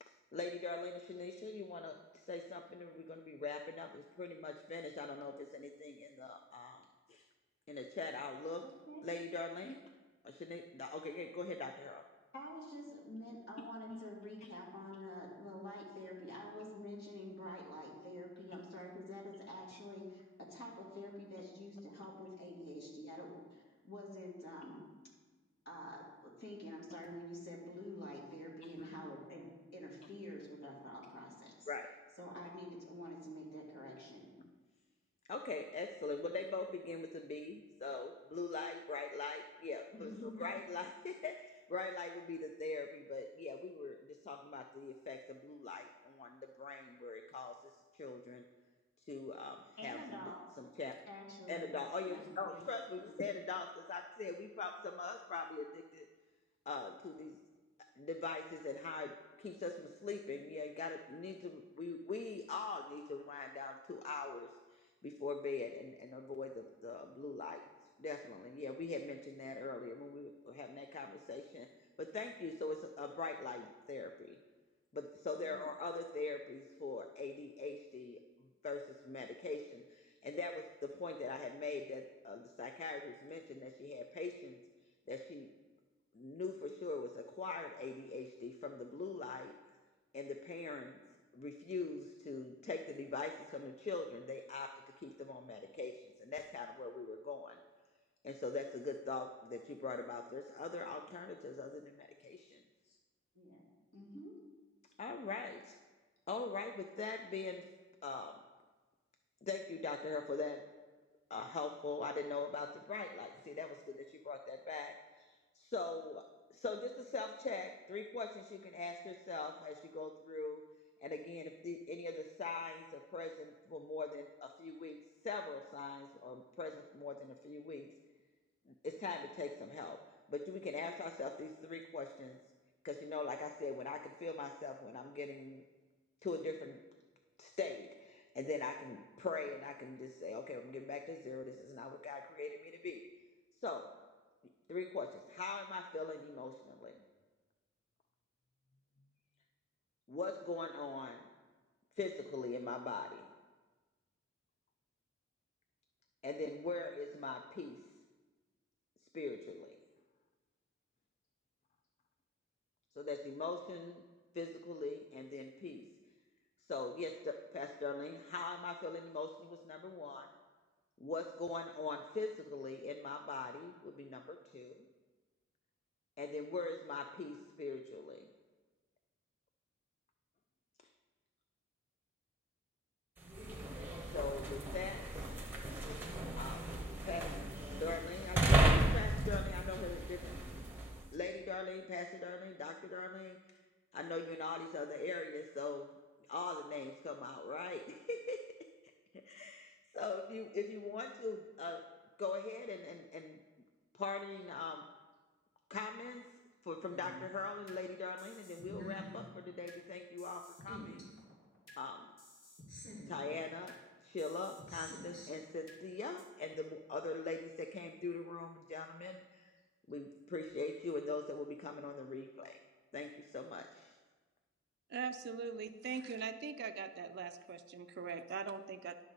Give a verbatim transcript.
Lady Darlene Shanisha, you want to say something? Or we're going to be wrapping up. It's pretty much finished. I don't know if it's anything in the um in the chat. I'll look. Okay. Lady Darlene, or Shanisha? Okay, go ahead, Doctor Harold. I was just meant I wanted to recap on the, the light therapy. I was mentioning bright light therapy. I'm sorry, because that is actually a type of therapy that's used to help with A D H D. I don't wasn't um uh thinking, I'm sorry, when you said blue light therapy and how it, it interferes with our thought process. Right. So I needed to, wanted to make that correction. Okay, excellent. Well, they both begin with a B. So blue light, bright light. Yeah. but So bright light, bright light would be the therapy. But yeah, we were just talking about the effects of blue light on the brain, where it causes children to um And have some adults, some chat. And actually, adults. Oh yeah. We, as oh, well. trust me, we said adults because I said we probably some of us probably addicted uh to these devices and how it keeps us from sleeping. Yeah, you gotta need to we we all need to wind down two hours before bed and, and avoid the, the blue light. Definitely. Yeah, we had mentioned that earlier when we were having that conversation. But thank you. So it's a, a bright light therapy. But so there are other therapies for A D H D versus medication. And that was the point that I had made, that uh, the psychiatrist mentioned that she had patients that she knew for sure was acquired A D H D from the blue light, and the parents refused to take the devices from the children. They opted to keep them on medications, and that's kind of where we were going. And so that's a good thought that you brought about. There's other alternatives other than medications. Yeah. Mm-hmm. All right. All right. With that being, um, thank you, Doctor Harold, for that uh, helpful. I didn't know about the bright light. See, that was good that you brought that back. So, so just a self check. Three questions you can ask yourself as you go through. And again, if the, any of the signs are present for more than a few weeks, several signs are present for more than a few weeks, it's time to take some help. But we can ask ourselves these three questions because, you know, like I said, when I can feel myself when I'm getting to a different state, and then I can pray and I can just say, okay, I'm getting back to zero. This is not what God created me to be. So, three questions. How am I feeling emotionally? What's going on physically in my body? And then where is my peace spiritually? So that's emotion, physically, and then peace. So yes, Pastor Darlene, how am I feeling emotionally was number one. What's going on physically in my body would be number two. And then where is my peace spiritually? So with that, Pastor Darlene, I know Pastor Darlene, I know her different. Lady Darlene, Pastor Darlene, Doctor Darlene. I know you in all these other areas, so all the names come out, right? So if you if you want to uh, go ahead and, and, and parting um, comments for from Doctor Harold and Lady Darlene, and then we'll wrap up for today. We thank you all for coming. Um, Tiana, Sheila, Constance, and Cynthia, and the other ladies that came through the room, gentlemen, we appreciate you, and those that will be coming on the replay. Thank you so much. Absolutely. Thank you. And I think I got that last question correct. I don't think I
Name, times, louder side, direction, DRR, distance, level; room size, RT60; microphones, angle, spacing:
voice 1, 0.0-7.3 7.7-8.7 9.0-9.8 10.2-12.0 13.9-14.1 28.8-28.9 31.7-31.9 35.3-48.5 49.1-50.2 50.6-50.9 51.5-56.1 56.7-57.4 58.0-67.6 68.0-71.7 72.0-74.4 74.9-78.2 78.6-84.6 85.1-85.5 86.1-89.6 90.1-91.0 91.3-97.6 98.2-102.6 102.9-103.0 105.0-105.8 106.3-107.7 108.0-108.4 109.4-110.6 111.3-115.3 115.5-120.6 121.0-125.0 125.2-127.9 128.7-130.0 130.3-132.4 132.8-135.6 136.2-136.8 137.4-143.0 143.6-143.9 144.7-147.0 150.1-151.3 152.0-153.3 156.2-157.8 159.1-159.8 163.0-164.0 164.3-165.8 166.6-170.3 171.0-174.9 176.2-178.3 183.9-185.3 185.9-186.0 186.4-186.8 187.0-190.4 191.1-193.4 193.9-195.9 196.3-198.4 199.2-201.9 202.2-203.4 203.9-204.9 205.7-206.3 206.6-211.0 211.8-212.1 213.1-219.5 219.9-222.6 222.9-224.0, left 4 dB, 35° left, 7 dB, 0.3 m, -43 dB
voice 2, 8.6-9.0 12.3-24.8 25.7-31.7 32.2-34.3 39.9-40.4 49.8-50.4 51.1-51.7 52.0-52.3 75.3-75.5 103.3-103.7 103.9-104.3, left 1 dB, 55° left, -3 dB, 2.0 m, -49 dB
sound 1, 183.2-191.0, right 1 dB, 10° right, 0.9 m, -35 dB
sound 2, 206.9-207.8 208.2-209.8 210.2-211.8 212.2-213.8 214.2-215.8 216.2-216.3, equal, 80° left, 2.6 m, -51 dB
voice 3, 224.9-229.0, right 5 dB, 55° right, 10 dB, 0.4 m, -41 dB
11.0 x 6.2 x 3.9 m, 1.3 s
head